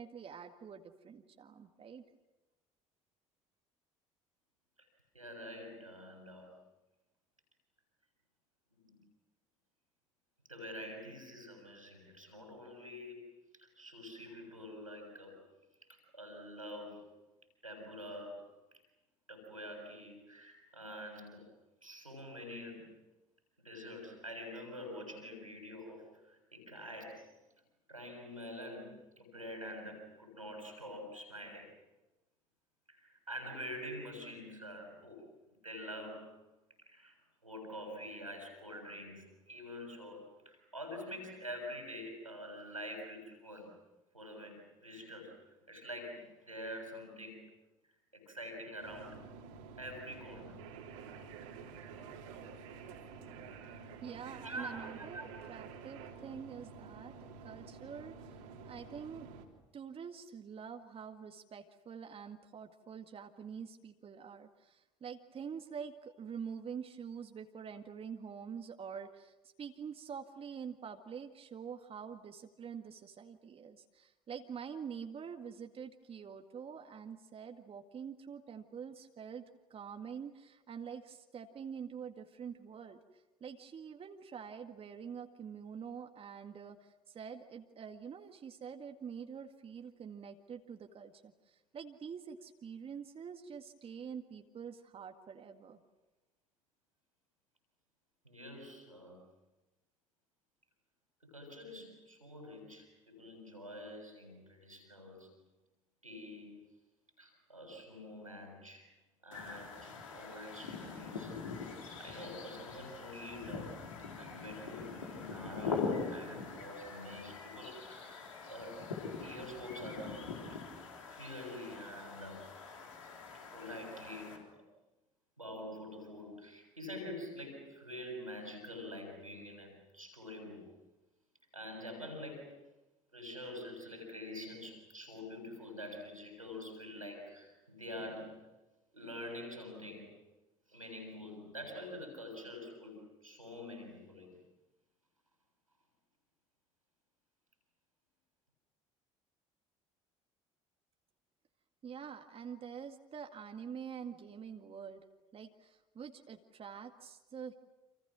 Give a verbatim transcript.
definitely add to a different charm, right? Yeah, right. And uh, the varieties is amazing. It's not only sushi people like uh, uh, love tempura, takoyaki, and so many desserts. I remember watching a video of a guy trying melon bread and could not stop smiling. And the vending machines are, oh, they love hot coffee, ice cold drinks, even so. All this makes everyday uh, life is fun for the visitors. It's like there's something exciting around every corner. Yeah, and another attractive thing is that culture, I think tourists love how respectful and thoughtful Japanese people are. Like things like removing shoes before entering homes or speaking softly in public show how disciplined the society is. Like my neighbor visited Kyoto and said walking through temples felt calming and like stepping into a different world. Like she even tried wearing a kimono and uh, said it, uh, you know, she said it made her feel connected to the culture. Like these experiences just stay in people's heart forever. Yes, uh, the culture is so rich. People enjoy seeing traditionals, tea, uh, sumo match, and oral stories. I know uh, someone who eat uh, went to Nara and it was amazing because uh, the earphones are uh, clearly and uh, politely bowed for the food. He said it's like felt magical, like being in a storybook. And Japan like preserves its like traditions so beautiful that visitors feel like they are learning something meaningful. That's why the cultures pull so many people in. Yeah, and there's the anime and gaming world, like which attracts the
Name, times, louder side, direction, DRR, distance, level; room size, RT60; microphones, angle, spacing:
voice 1, 0.0-2.0 54.0-57.1 57.4-59.3 59.7-79.4 79.7-95.8 151.8-155.0 155.3-157.5, right 7 dB, 35° right, 5 dB, 2.0 m, -46 dB
voice 2, 5.1-6.5 8.8-9.0 10.5-13.3 13.5-15.4 15.9-17.0 17.6-18.4 19.3-21.5 21.8-22.9 23.6-27.4 27.9-31.7 32.9-35.2 35.6-36.4 36.9-37.1 37.4-43.7 44.1-47.4 48.1-49.3 49.8-50.6 54.4-55.3 98.2-99.2 101.2-105.3 106.0-106.6 107.2-108.9 109.2-111.3 111.7-113.8 114.2-118.9 119.2-120.6 121.1-122.5 123.5-124.6 125.4-130.7 131.5-132.6 133.1-138.5 138.9-140.2 140.7-144.3, left 1 dB, 90° right, 2 dB, 7.1 m, -46 dB
New Bus Ambience, 48.8-59.5, right 5 dB, 65° right, 3.7 m, -50 dB
sound 1, 109.3-124.4, left 5 dB, 75° left, 4.0 m, -43 dB
30.0 x 28.0 x 6.3 m, 1.0 s
figure-of-eight pair, 60°, 17 cm